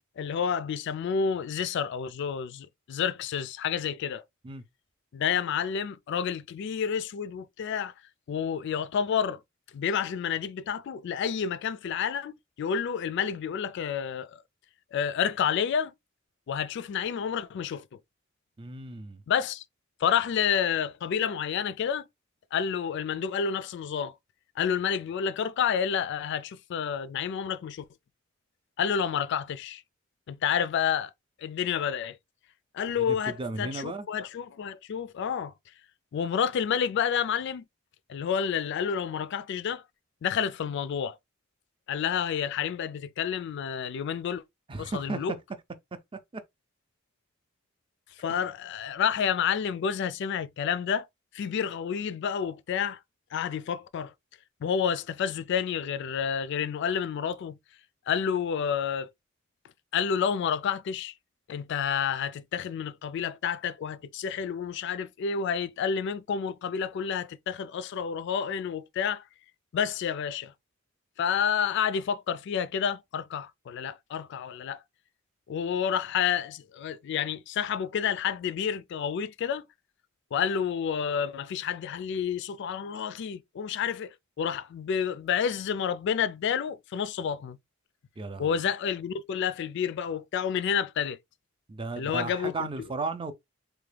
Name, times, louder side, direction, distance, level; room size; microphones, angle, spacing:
voice 1, 0.2-4.2 5.1-7.9 8.3-9.4 9.7-12.3 12.6-14.4 14.9-15.9 16.5-17.8 19.3-19.6 20.0-22.1 22.5-24.1 24.6-27.9 28.8-29.8 30.3-31.1 31.4-32.2 32.7-35.5 36.1-37.6 38.1-39.8 40.2-41.2 41.9-44.4 44.8-45.4 48.2-51.1 51.3-53.0 53.3-54.1 54.6-57.6 58.1-59.1 59.9-61.1 61.5-69.2 69.7-70.5 71.2-74.8 75.5-79.6 80.3-87.6 88.4-91.2 92.0-92.7, left 7 dB, 60° left, 0.3 m, -29 dB
voice 2, 18.6-19.2 33.0-34.1 44.7-45.4 46.3-46.4 48.2-48.4 88.2-88.6 91.7-93.3, right 3 dB, 25° right, 0.5 m, -35 dB
3.4 x 2.2 x 3.3 m
head